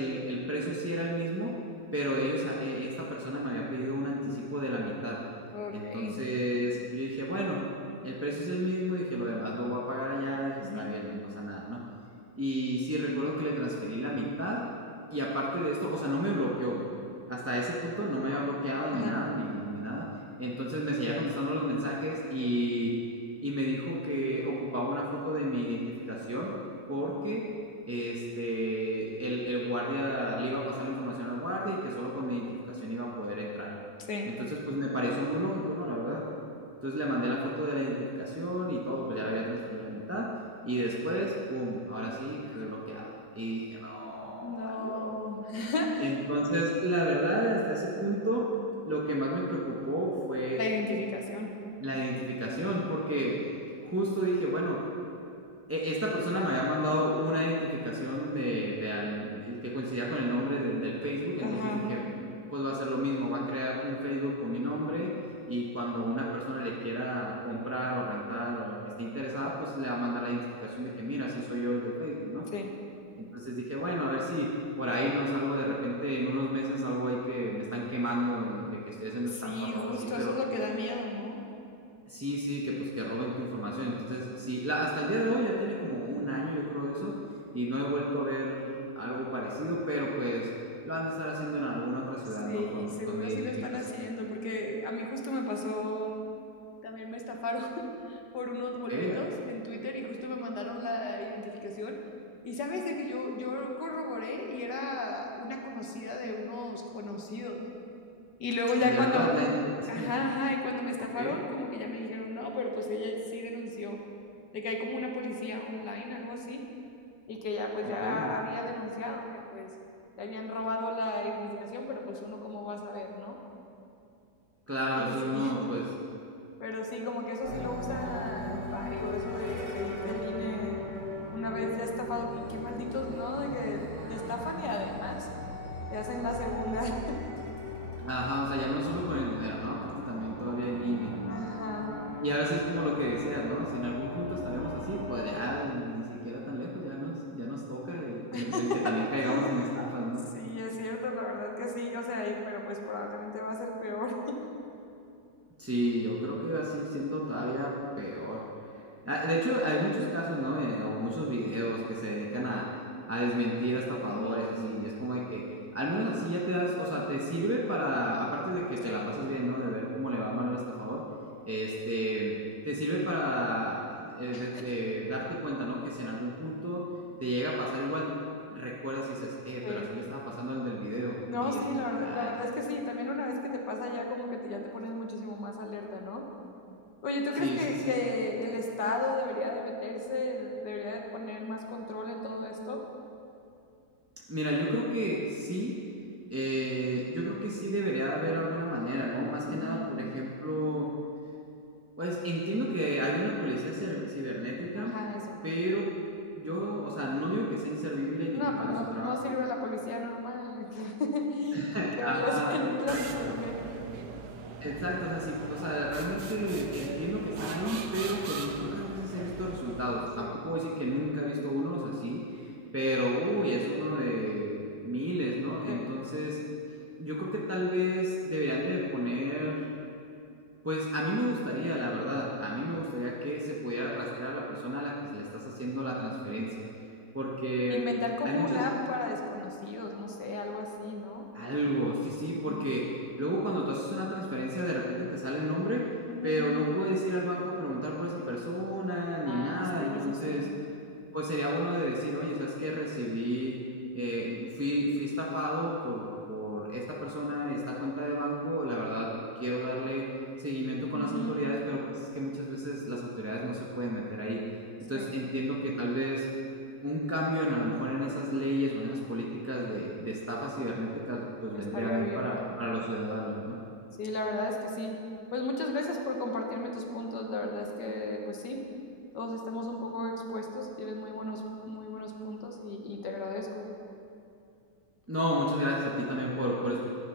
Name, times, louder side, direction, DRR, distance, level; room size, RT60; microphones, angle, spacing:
voice 1, 0.0-1.5 1.9-5.2 5.7-7.6 8.0-11.8 12.4-14.6 15.1-16.8 17.3-20.1 20.4-23.0 23.4-26.5 26.9-27.5 27.9-33.7 34.3-36.2 36.8-40.3 40.6-45.1 46.0-48.5 48.9-50.6 51.8-53.4 53.8-54.8 55.7-62.0 62.5-65.1 65.5-72.4 73.2-80.3 82.1-87.1 87.5-90.5 90.8-93.4 93.7-93.8 98.9-99.2 108.8-110.1 111.2-111.4 117.8-118.3 124.7-125.8 138.0-141.1 142.2-150.3 155.6-158.4 159.0-162.7 163.1-165.4 165.7-171.0 171.4-172.3 172.6-176.8 177.2-178.1 178.5-181.2 181.4-181.6 182.0-182.3 187.4-188.0 194.3-195.8 196.3-200.9 202.0-204.9 205.4-205.8 206.4-209.1 211.5-213.3 214.6-226.4 227.0-229.7 230.6-236.6 237.1-237.8 238.2-238.6 241.3-242.9 243.2-245.8 246.2-250.5 251.1-253.6 253.9-259.1 259.4-260.1 260.4-264.4 264.9-266.3 266.8-273.6 285.1-286.9, equal, 15° right, -4 dB, 0.5 m, -32 dB
voice 2, 5.5-6.2 10.6-11.0 18.9-19.2 34.1-34.3 42.5-42.7 44.4-46.1 50.6-51.5 61.4-61.9 72.5-72.7 79.3-81.4 92.5-96.1 96.8-102.0 102.4-107.6 108.4-109.3 109.9-114.0 114.5-116.6 117.3-119.7 120.2-123.4 125.0-125.7 126.6-130.8 131.3-133.8 134.1-135.3 135.9-137.2 141.2-141.9 148.3-149.5 150.3-154.4 164.0-164.4 168.8-169.1 174.3-174.7 179.6-179.9 181.3-186.3 187.0-192.9 199.5-199.9 204.7-205.4 208.3-211.6 212.0-213.9 220.2-220.4 225.6-225.9 237.7-241.3 242.3-242.7 246.1-246.4 249.2-250.5 260.9-261.4 264.9-265.1 271.5-272.3 274.0-274.9 275.3-278.6 279.1-283.7, left 2 dB, 70° left, 2 dB, 1.6 m, -34 dB
sound 1, 127.4-145.3, left 1 dB, 55° right, 2.4 m, -38 dB
sound 2, 212.9-220.3, right 5 dB, 75° right, 1.4 m, -41 dB
11.0 x 9.4 x 5.6 m, 2.6 s
omnidirectional pair, 2.0 m